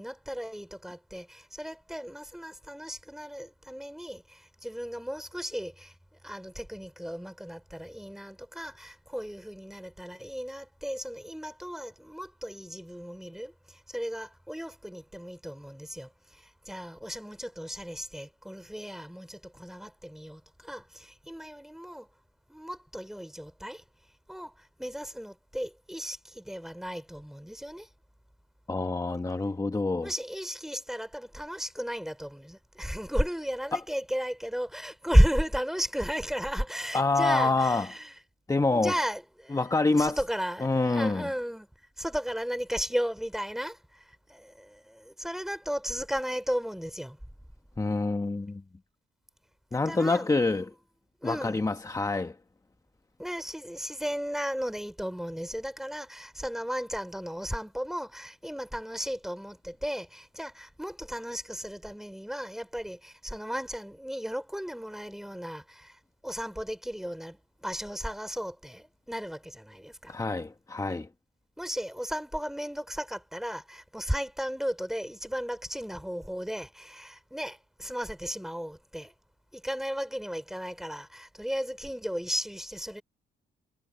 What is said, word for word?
なったらいいとかって、それってますます楽しくなるために自分がもう少しあのテクニックが上手くなったらいいなとか、こういう風になれたらいいなって、その今とはもっといい自分を見る、それがお洋服に行ってもいいと思うんですよ。じゃあおしゃもうちょっとおしゃれしてゴルフウェアもうちょっとこだわってみようとか、今よりももっと良い状態を目指すのって意識ではないと思うんですよね。ああ、なるほど。もし意識したら多分楽しくないんだと思うんですゴルフやらなきゃいけないけどゴルフ楽しくないからじゃああーでじゃもあわかります。外から、ううんうんん、外から何かしようみたいな、それだと続かないと思うんですよ。うーんだなんとなから、くうわかりん、ます。はい。ね、し自然なのでいいと思うんですよ。だからそのワンちゃんとのお散歩も今楽しいと思ってて、じゃあもっと楽しくするためにはやっぱりそのワンちゃんに喜んでもらえるようなお散歩できるような場所を探そうってなるわけじゃないですか。はい。はい。もしお散歩がめんどくさかったら、もう最短ルートで一番楽ちんな方法でね済ませてしまおうっていかないわけにはいかないから、とりあえず近所を一周してそれ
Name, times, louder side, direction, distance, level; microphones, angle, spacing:
voice 1, 0.0-5.9 6.2-22.1 22.5-23.8 24.3-27.9 30.0-38.1 38.7-39.6 39.9-41.7 42.0-47.2 49.8-50.6 51.2-51.6 53.2-70.1 71.6-79.1 79.5-83.0, equal, ahead, 3.3 m, -34 dB
voice 2, 28.7-30.1 33.7-33.8 36.9-37.9 38.5-38.9 39.5-40.2 40.6-41.3 47.8-48.6 49.7-50.7 51.2-52.4 70.1-71.1, left 3 dB, 15° left, 1.2 m, -26 dB
cardioid pair, 75°, 19 cm